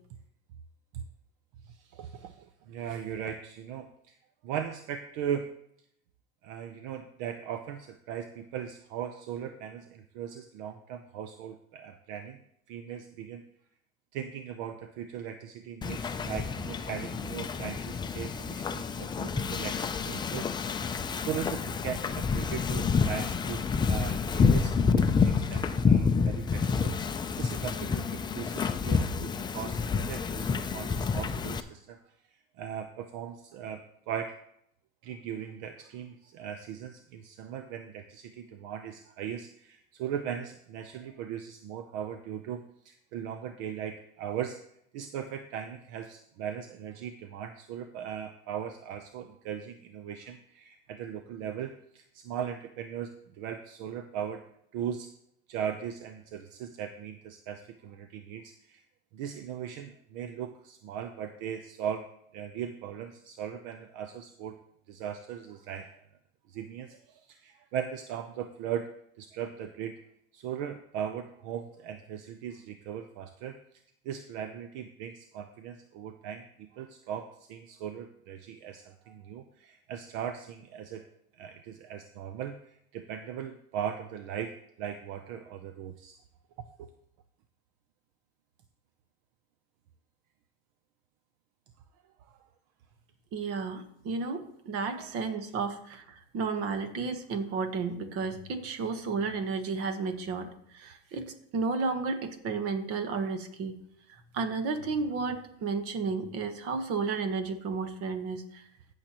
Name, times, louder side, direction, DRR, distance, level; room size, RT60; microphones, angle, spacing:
voice 1, 1.7-4.2 4.4-5.5 6.4-12.4 12.7-13.4 14.1-27.0 27.4-32.0 32.6-34.4 35.0-44.6 44.9-54.5 54.7-55.1 55.5-58.8 59.1-64.6 64.9-66.0 66.5-70.0 70.3-73.6 74.0-81.1 81.3-86.2 86.8-86.9 92.2-92.3 94.9-95.1, right 9 dB, 65° right, 8 dB, 0.7 m, -39 dB
Wind / Ocean, 15.8-31.6, left 5 dB, 15° left, 0.4 m, -28 dB
voice 2, 93.3-103.8 104.1-108.7, right 4 dB, 50° right, 8 dB, 1.3 m, -32 dB
15.0 x 6.5 x 3.0 m, 0.73 s
supercardioid pair, 130°, 31 cm